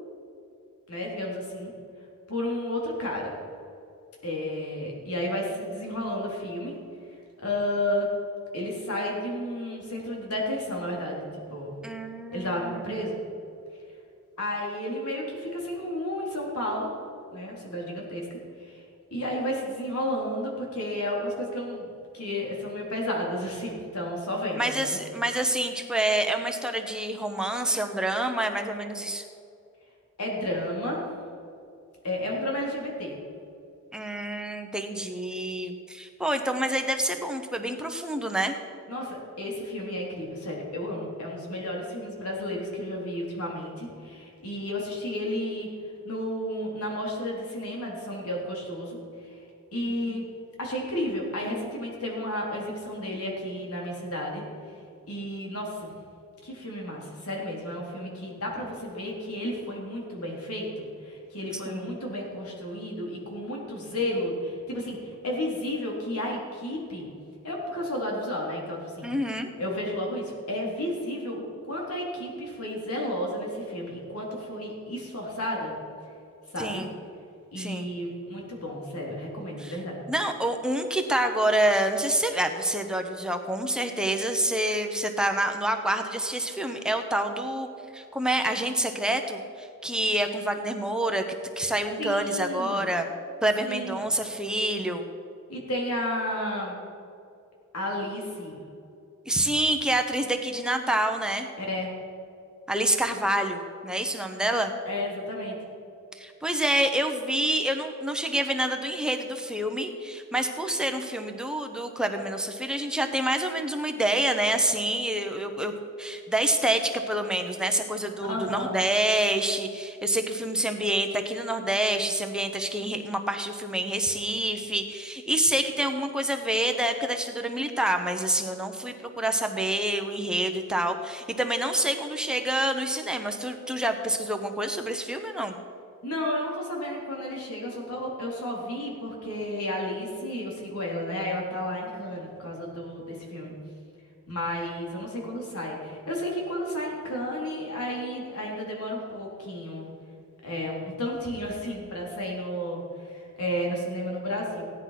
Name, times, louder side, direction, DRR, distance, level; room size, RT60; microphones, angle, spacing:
voice 1, 0.9-1.7 2.3-3.3 4.2-6.8 7.4-8.1 8.5-11.2 11.5-11.8 12.3-13.2 14.4-16.9 17.3-18.8 19.1-25.0 30.2-31.0 32.0-33.2 38.9-45.7 46.0-49.4 49.7-50.3 50.6-54.4 55.1-55.9 56.4-67.1 67.4-69.1 69.6-75.8 76.5-76.8 77.5-80.1 92.0-92.9 93.6-94.1 95.5-96.7 97.7-98.6 101.6-101.9 104.9-105.6 118.3-118.8 136.0-143.6 144.3-149.9 150.4-154.6, left 1 dB, 90° left, -1 dB, 3.9 m, -32 dB
voice 2, 11.8-12.9 24.6-29.2 33.9-38.5 49.9-50.1 61.7-62.0 69.0-69.5 76.6-76.9 77.6-77.9 79.6-79.7 80.1-87.7 87.9-91.2 91.6-93.1 93.4-95.1 99.3-101.5 102.7-104.7 106.2-115.7 116.0-135.5, right 1 dB, 5° right, 5 dB, 0.9 m, -27 dB
16.0 x 10.5 x 5.9 m, 2.5 s
head